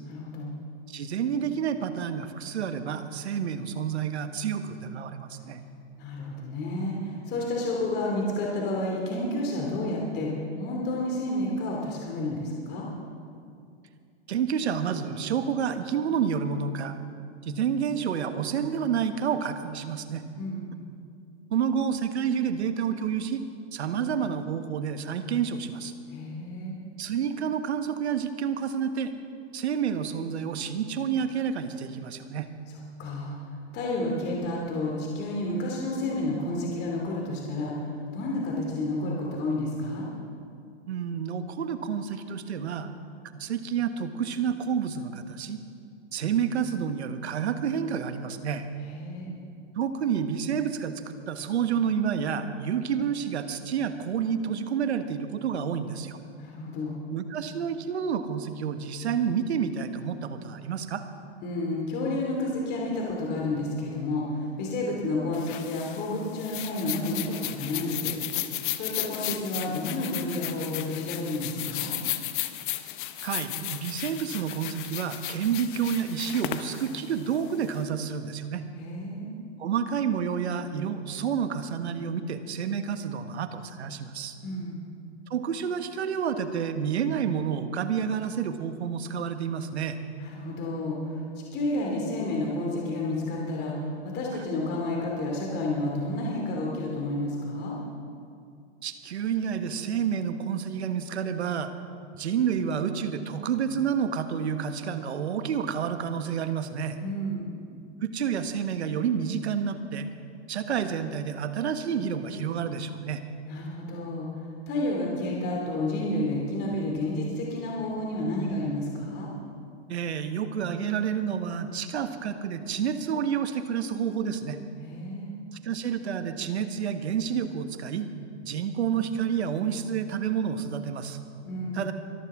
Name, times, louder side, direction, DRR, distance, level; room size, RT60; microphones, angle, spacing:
voice 1, 0.0-0.5 6.0-12.9 20.4-20.7 26.1-26.8 32.7-33.4 33.7-40.1 48.8-49.3 56.4-57.0 61.4-68.1 68.8-72.0 78.8-79.3 84.4-84.8 90.2-91.2 91.5-97.8 107.0-107.6 113.5-119.3 124.8-125.3 131.5-131.9, left 1 dB, 30° left, -1 dB, 2.6 m, -30 dB
voice 2, 0.9-5.6 14.3-17.0 17.4-20.2 21.5-23.4 23.7-25.9 27.0-29.1 29.5-32.5 40.9-42.9 43.3-45.6 46.1-48.6 49.7-56.2 57.1-61.0 73.2-78.6 79.6-84.3 85.3-90.0 94.3-94.4 98.8-101.7 102.2-107.0 108.0-110.1 110.5-113.2 119.9-124.6 125.5-128.1 128.4-131.2 131.7-131.9, right 7 dB, 70° right, 9 dB, 1.3 m, -29 dB
scratch their heads, 65.3-77.8, left 14 dB, 45° left, 1.0 m, -35 dB
23.5 x 13.5 x 3.7 m, 2.4 s
hypercardioid pair, 125°, 34 cm